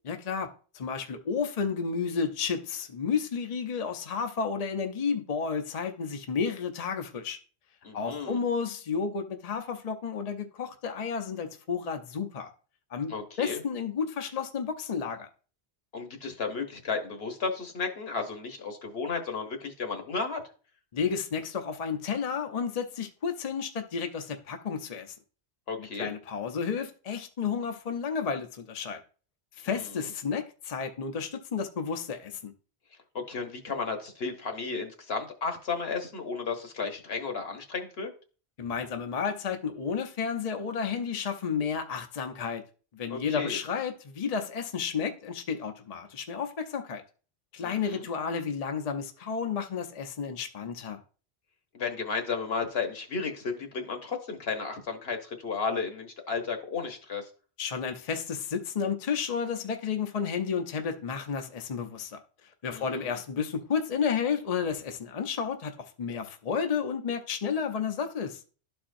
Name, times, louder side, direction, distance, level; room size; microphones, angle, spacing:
voice 1, 0.0-7.4 7.9-12.5 12.9-15.3 20.9-25.1 25.8-29.0 29.6-32.5 38.6-42.6 42.9-47.0 47.5-51.0 57.6-62.2 62.6-68.4, left 6 dB, 40° left, 0.6 m, -32 dB
voice 2, 7.8-8.4 13.1-13.6 15.9-20.4 25.7-26.1 29.7-29.9 33.1-38.1 43.1-43.6 47.6-48.1 51.7-57.2 62.7-63.2, left 5 dB, 70° left, 1.3 m, -33 dB
12.0 x 4.3 x 2.6 m
omnidirectional pair, 1.1 m